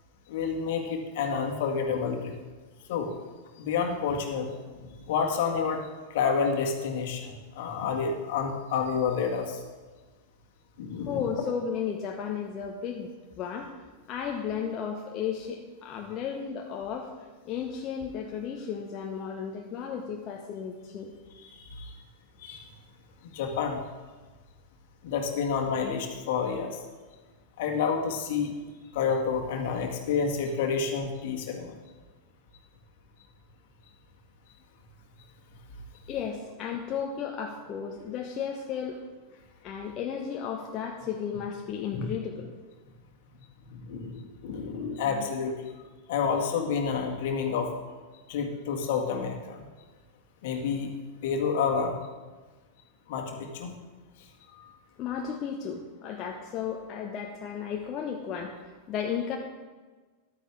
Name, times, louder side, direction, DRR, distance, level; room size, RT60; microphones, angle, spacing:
voice 1, 0.3-2.3 2.9-3.1 3.6-4.5 4.8-9.6 10.8-11.2 21.4-22.0 22.4-22.7 23.3-23.8 25.0-26.8 27.6-28.5 28.9-31.8 41.9-42.1 43.7-45.5 46.1-47.7 48.3-49.6 50.4-50.9 51.2-52.0 53.1-53.7 54.5-54.6, left 6 dB, 50° left, 2 dB, 1.9 m, -29 dB
voice 2, 11.0-13.7 14.1-17.1 17.4-21.1 36.1-39.0 39.6-42.5 55.0-59.4, left 7 dB, 35° left, 1 dB, 1.2 m, -34 dB
14.0 x 11.5 x 3.5 m, 1.3 s
figure-of-eight pair, 90°, 0 cm